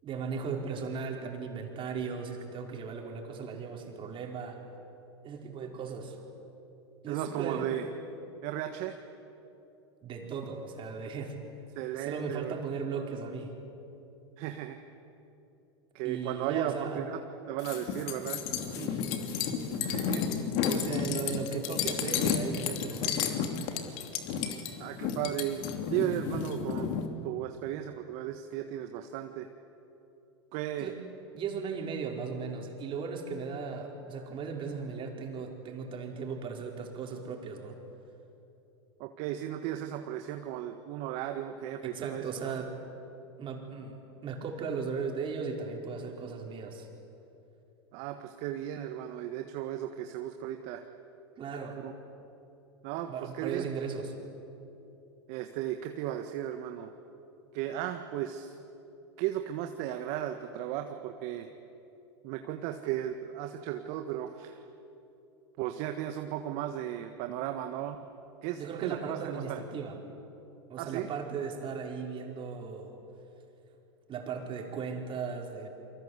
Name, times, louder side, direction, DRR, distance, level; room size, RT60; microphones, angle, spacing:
voice 1, 0.0-4.6 5.2-6.2 7.0-7.7 10.0-11.3 12.0-13.5 16.0-17.0 18.7-19.1 20.7-23.3 30.8-31.0 31.3-37.8 41.8-42.8 43.4-44.0 44.2-46.9 51.4-51.8 53.1-54.2 68.6-70.0 70.7-72.9 74.1-75.7, right 5 dB, 35° right, 1 dB, 5.1 m, -37 dB
voice 2, 7.1-7.9 8.4-9.0 11.7-12.6 14.4-14.8 15.9-17.2 17.5-18.4 19.8-20.3 24.8-26.9 27.2-29.5 30.5-30.9 39.0-42.5 47.9-50.8 51.8-51.9 52.8-53.7 55.3-56.9 57.5-58.5 59.2-61.5 62.2-64.6 65.6-68.0 68.4-69.6 70.8-71.1, right 12 dB, 55° right, 6 dB, 1.6 m, -35 dB
sound 1, 17.6-27.1, left 7 dB, 55° left, 2.9 m, -32 dB
29.5 x 24.5 x 8.3 m, 2.9 s
hypercardioid pair, 95°, 14 cm